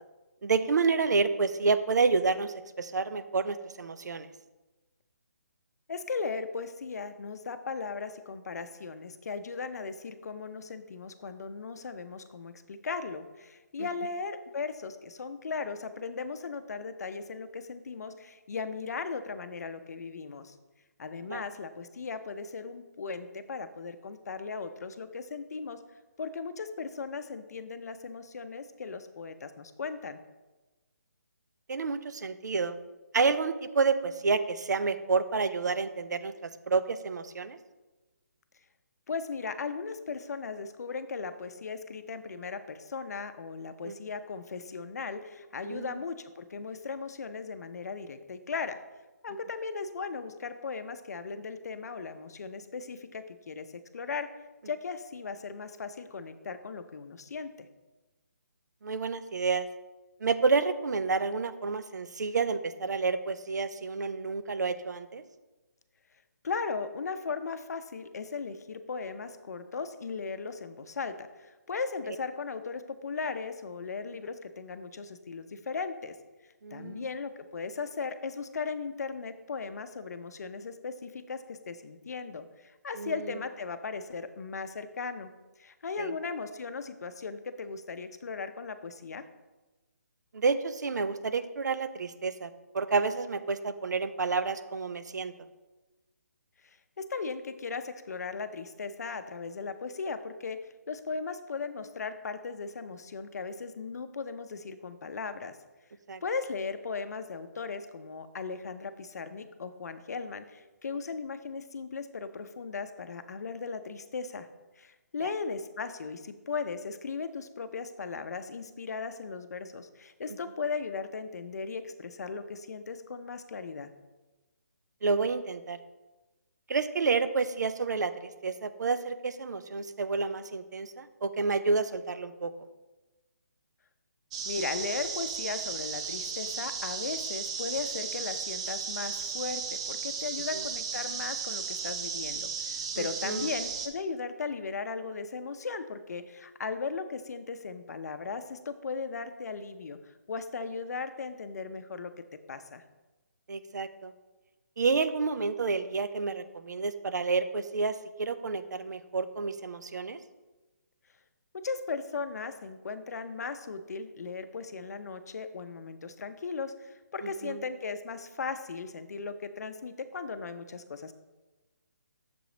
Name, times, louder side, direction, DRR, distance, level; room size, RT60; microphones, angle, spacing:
voice 1, 0.4-4.3 13.8-13.9 21.3-21.4 31.7-32.7 33.1-37.6 43.8-44.0 45.7-45.9 58.8-59.7 60.2-65.2 76.6-77.0 83.0-83.3 86.0-86.1 90.3-92.5 92.7-95.3 106.1-106.2 115.2-115.3 125.0-125.8 126.7-132.5 140.5-140.6 143.0-143.5 153.5-154.1 154.8-160.2 167.2-167.6, right 4 dB, 75° right, 12 dB, 0.5 m, -29 dB
voice 2, 5.9-20.5 21.0-25.8 26.2-30.2 39.1-48.8 49.2-54.3 54.7-57.7 66.4-76.1 76.7-85.3 85.6-89.3 97.0-100.6 100.9-105.6 106.2-114.5 114.8-123.9 134.5-150.0 150.3-152.8 161.5-171.1, left 4 dB, 65° left, 10 dB, 0.6 m, -37 dB
sound 1, 134.3-143.9, right 5 dB, 20° right, 0.4 m, -35 dB
6.9 x 4.8 x 3.9 m, 1.1 s
hypercardioid pair, 165°, 9 cm